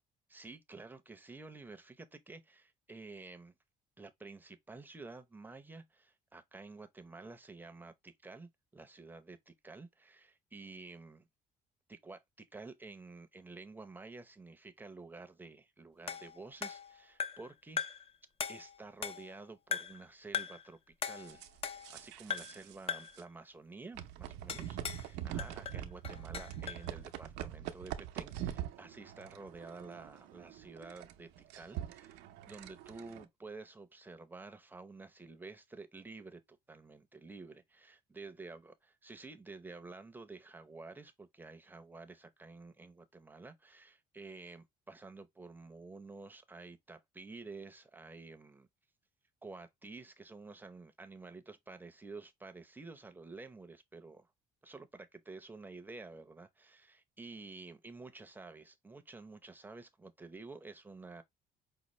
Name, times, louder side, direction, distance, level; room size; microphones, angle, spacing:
voice 1, 0.3-3.5 4.0-11.3 11.9-17.8 18.5-20.8 21.0-21.4 21.9-38.7 39.0-48.7 49.4-54.3 54.6-61.2, right 3 dB, 10° right, 0.6 m, -51 dB
sound 1, 16.1-17.5 17.8-18.1 18.4-19.4 19.7-20.0 20.3-20.7 21.0-22.0 22.3-22.6 22.9-23.2 24.5-25.1 25.4-26.9, left 7 dB, 35° left, 0.4 m, -40 dB
sound 2, 21.3-22.7 23.0-23.2 23.9-33.2, right 11 dB, 90° right, 0.6 m, -44 dB
5.3 x 2.1 x 3.1 m
cardioid pair, 110°, 17 cm